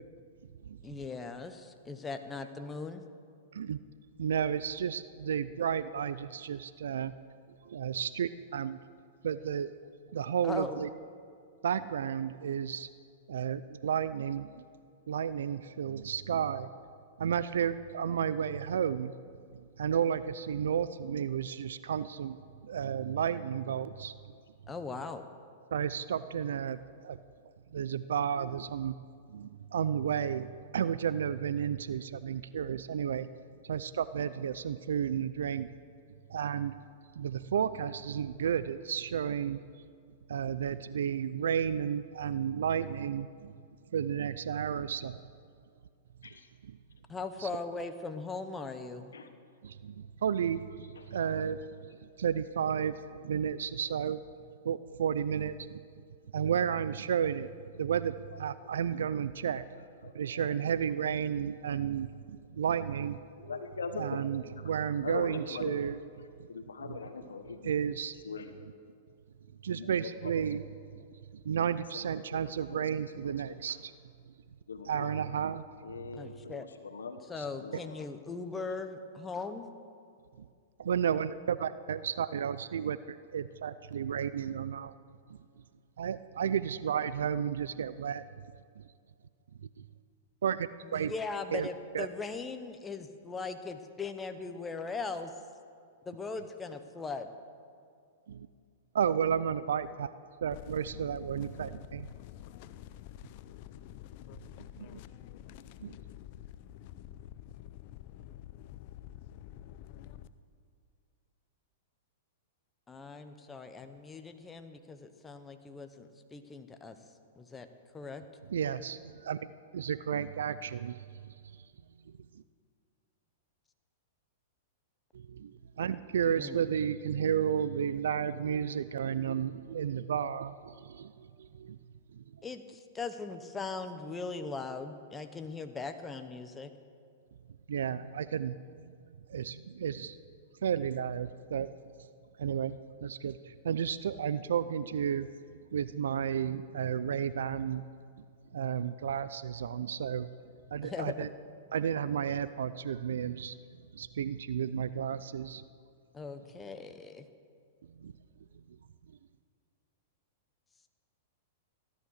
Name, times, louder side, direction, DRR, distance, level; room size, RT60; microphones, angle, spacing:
voice 1, 0.8-3.0 10.4-10.8 24.7-25.2 47.1-49.1 76.1-76.7 77.3-79.7 90.9-95.3 96.1-97.3 112.9-117.0 117.4-117.7 117.9-118.2 126.4-126.6 132.4-132.6 132.9-136.7 150.8-151.1 156.1-157.2, left 4 dB, 15° left, 7 dB, 1.1 m, -39 dB
voice 2, 4.2-7.1 7.6-8.8 9.2-9.7 10.1-10.9 11.6-12.9 13.3-14.6 15.1-16.7 17.2-19.1 19.5-24.1 25.7-27.2 27.7-29.0 29.3-33.3 33.6-35.7 36.3-36.8 37.2-39.6 40.3-43.5 43.9-45.2 46.6-46.8 47.4-47.5 49.6-51.6 52.2-54.2 54.6-55.8 56.3-59.7 60.0-63.2 63.9-66.0 66.8-67.0 67.6-68.2 69.6-70.6 70.9-71.0 71.3-73.9 74.9-75.6 80.4-80.5 80.8-84.9 86.0-88.3 88.8-88.9 89.8-89.9 90.4-91.1 91.5-91.7 91.9-92.1 98.3-98.5 98.9-100.1 100.4-102.1 104.8-105.0 105.8-106.0 118.5-119.0 119.3-119.4 119.7-121.0 121.2-121.3 122.1-122.2 125.1-131.8 137.7-138.9 139.3-140.2 140.6-141.7 142.4-145.3 145.7-147.8 148.5-150.3 150.7-151.3 151.7-153.6 153.9-155.6 158.0-158.1, right 8 dB, 75° right, 16 dB, 0.4 m, -32 dB
voice 3, 50.9-51.4 60.0-60.5 63.4-64.2 64.6-64.7 65.0-66.0 66.5-67.8 68.2-68.5 69.7-70.3 71.9-72.4 72.7-72.8 73.2-73.6 74.7-75.4 75.8-78.1 78.5-78.6, left 5 dB, 90° left, 8 dB, 1.1 m, -42 dB
sound 1, 100.5-110.3, left 12 dB, 50° left, 0.6 m, -48 dB
16.5 x 11.5 x 6.5 m, 2.2 s
hypercardioid pair, 115°, 0 cm